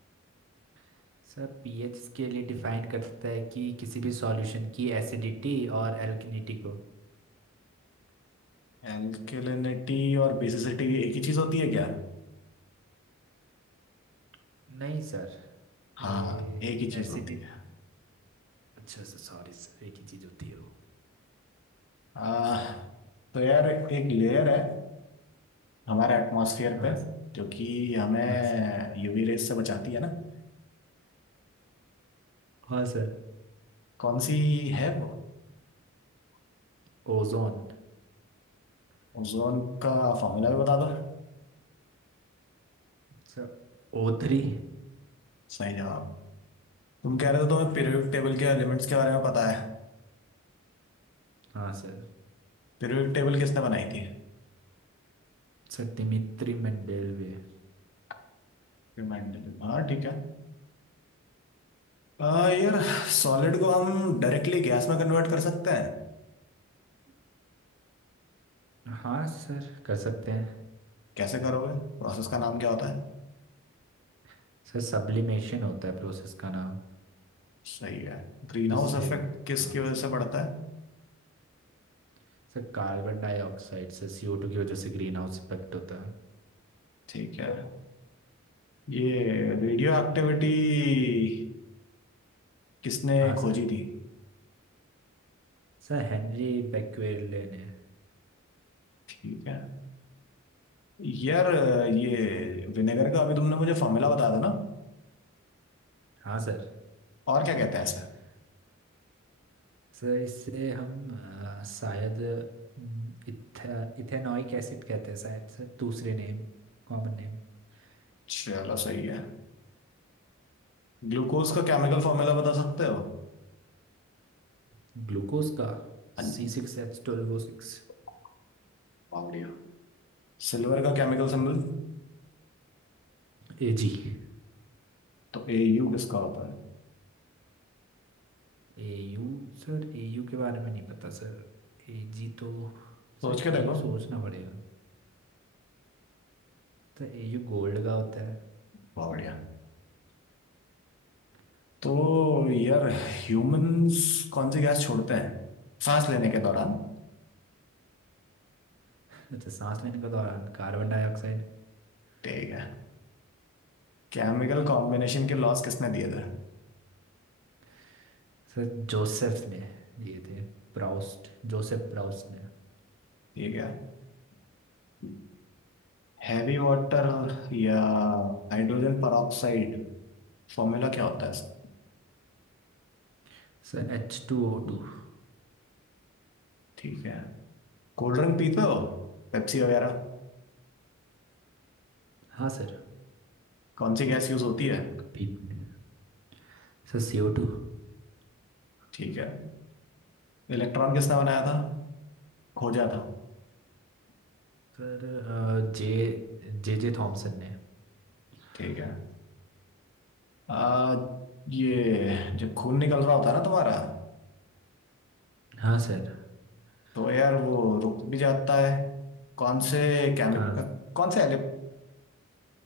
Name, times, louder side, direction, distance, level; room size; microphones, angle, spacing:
voice 1, 1.4-6.8 14.7-15.4 16.0-17.4 18.9-20.7 26.8-26.9 28.3-28.4 32.7-33.1 37.1-37.6 43.4-43.5 43.9-44.6 51.5-52.0 55.7-57.4 68.8-70.5 74.7-76.8 78.6-79.2 79.6-79.8 82.5-86.1 93.2-93.6 95.8-97.7 106.2-106.6 110.0-112.4 112.8-113.2 113.5-116.4 116.9-117.4 124.9-125.8 126.2-127.8 133.6-134.2 138.8-141.4 141.9-142.9 143.3-144.6 147.0-148.3 159.1-161.4 167.7-168.0 168.5-170.4 170.7-172.5 183.3-185.1 192.3-192.8 195.1-195.7 196.4-197.6 204.8-207.6 208.4-208.8 215.5-216.2 220.3-220.6, right 3 dB, 65° right, 0.6 m, -33 dB
voice 2, 8.8-12.0 16.0-17.6 22.2-22.9 23.3-24.8 25.9-27.1 27.3-30.2 34.0-35.2 39.1-41.0 45.5-46.1 47.0-49.7 52.8-54.1 59.0-60.3 62.2-65.9 71.2-73.0 77.7-78.2 78.5-80.6 87.1-87.7 88.9-91.4 92.8-93.9 99.2-99.7 101.0-104.6 107.3-108.1 118.3-119.3 121.0-123.1 126.2-126.4 129.1-129.6 130.4-131.7 135.3-136.6 143.2-143.9 149.0-149.4 151.8-155.3 155.8-156.8 162.2-162.7 164.1-166.3 173.4-173.8 175.0-175.1 176.2-179.8 180.6-181.4 183.8-183.9 184.6-184.8 186.8-187.3 188.0-188.9 189.3-190.0 193.8-194.9 198.9-199.4 200.5-201.8 202.6-203.1 208.6-209.0 210.5-211.1 211.5-213.9 216.9-218.9 219.4-220.7 221.0-221.4, left 3 dB, 60° left, 0.6 m, -27 dB
7.9 x 3.1 x 4.8 m
head